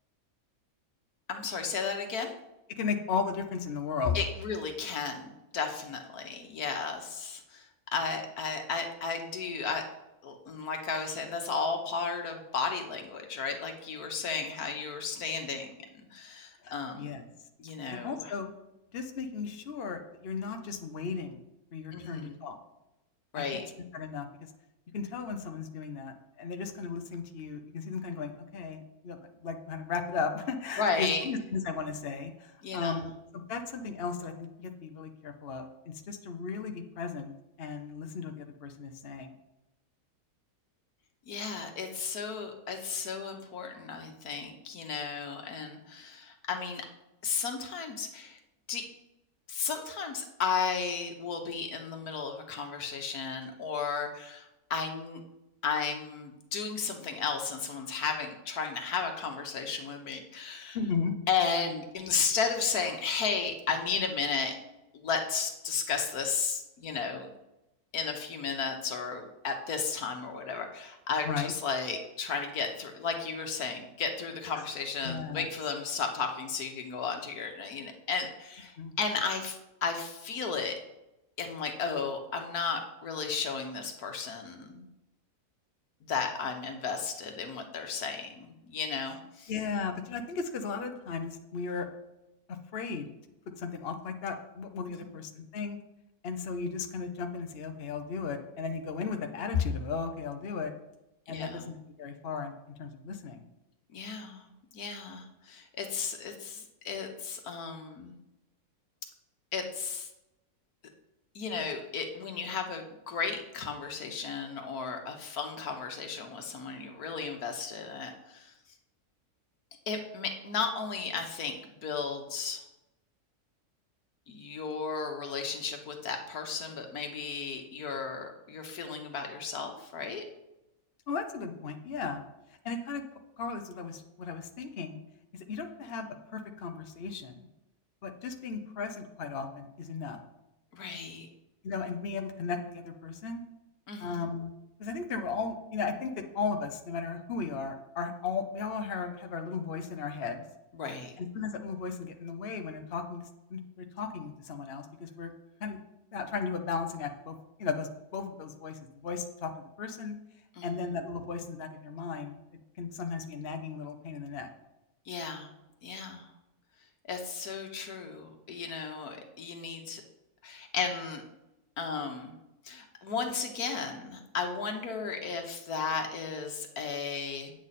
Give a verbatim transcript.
I'm sorry, say that again? It can make all the difference in the world. It really can, definitely, yes. I I I I do, I l and like I was saying, that's all part of body language, right? Like you were saying, how you were standing and, um, Yes, you and know also, just making sure that you're not just waiting for your turn to Mhm. talk. I can't Right. stress that enough because you can tell when someone's doing that, and they're just kind of listening to you. You can see them kinda going, "Okay," you know, li like, kinda wrap it up. There's these Right. things I wanna say. Um, Yeah. so that's something else that I think you have to be really careful of. It's just to really be present and listen to what the other person is saying. Yeah, it's so it's so important, I think, you know, and I mean, sometimes do sometimes I will be in the middle of a conversation or I'm I'm doing something else and someone's having trying to have a conversation with me Mhm. and instead of saying, "Hey, I need a minute, let's discuss this, you know, in a few minutes or at this time," or whatever, I Right. just, like, try to get through like you were saying, get through the conversation, wait for Yes. them to stop talking so you can go on to your you know, and Mhm. and I f I feel it, and I'm like, "Oh, I'm not really showing this person that I'm invested in what they're saying," you know? Yeah, but, you know, I think it's 'cause a lot of times we're afraid to put something off like that. What will the other person think? And so you just kinda jump in and say, "Okay, I'll do it," and then you go in with an attitude of, "Oh, okay, I'll do it," and that Yeah. doesn't get you very far in in terms of listening. Yeah, yeah. It's it's it's, um it's, uh, you know, it when you have a great conversation or a fun conversation with someone you're really invested in it it may not only, I think, builds your relationship with that person, but maybe your your feeling about yourself, right? Oh, that's a good point, yeah, and it kinda co correlates with I was what I was thinking, is that you don't have to have a perfect conversation, but just being present quite often is enough. Right. You know, and being able to connect with the other person, um, Mhm. 'cause I think they're all you know, I think that all of us, no matter who we are, are all we all har have our little voice in our heads, Right. and sometimes that little voice will get in the way when we're talking to s when we're talking to someone else because we're kind of trying to do a balancing act, both you know, those both of those voices, the voice to talk to the person, and then that Mhm. little voice in the back of your mind, it can sometimes be a nagging little pain in the neck. Yeah, yeah. It's so true, you know, you need to and, um, once again, I wonder if that is a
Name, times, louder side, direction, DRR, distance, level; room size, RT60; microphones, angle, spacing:
voice 1, 1.3-2.4 4.1-7.7 7.9-9.8 10.2-17.3 17.6-18.3 21.9-22.4 23.3-23.7 30.8-31.2 32.6-33.0 41.3-46.8 47.2-48.4 48.7-48.8 49.5-55.2 55.6-60.8 61.3-64.5 64.9-67.3 67.9-80.7 81.4-84.9 86.0-89.5 94.9-95.1 101.3-101.7 103.9-104.5 104.7-108.2 109.5-110.1 111.3-118.5 119.9-122.6 124.3-130.2 140.7-141.3 143.9-144.2 150.7-151.1 160.6-160.9 165.1-165.5 165.8-166.3 167.1-170.0 170.4-171.2 171.8-172.3 172.6-177.5, left 5 dB, 80° left, 4 dB, 1.6 m, -34 dB
voice 2, 2.8-4.2 16.6-17.2 17.9-18.5 18.9-21.4 21.7-22.6 23.5-23.6 23.9-24.5 24.9-37.3 37.6-39.4 60.7-61.1 71.2-71.5 74.5-74.6 75.0-75.5 78.8-79.0 89.5-91.9 92.7-93.1 93.6-95.8 96.2-100.7 101.3-103.5 131.1-132.2 132.6-133.0 133.4-135.0 135.3-137.5 138.0-140.2 141.6-143.4 144.0-144.5 144.8-150.5 151.2-153.2 153.5-155.3 155.6-155.8 156.1-159.5 159.8-160.2 160.6-162.4 162.8-164.5, left 5 dB, 50° left, 6 dB, 0.9 m, -35 dB
8.9 x 7.5 x 4.1 m, 0.94 s
omnidirectional pair, 1.6 m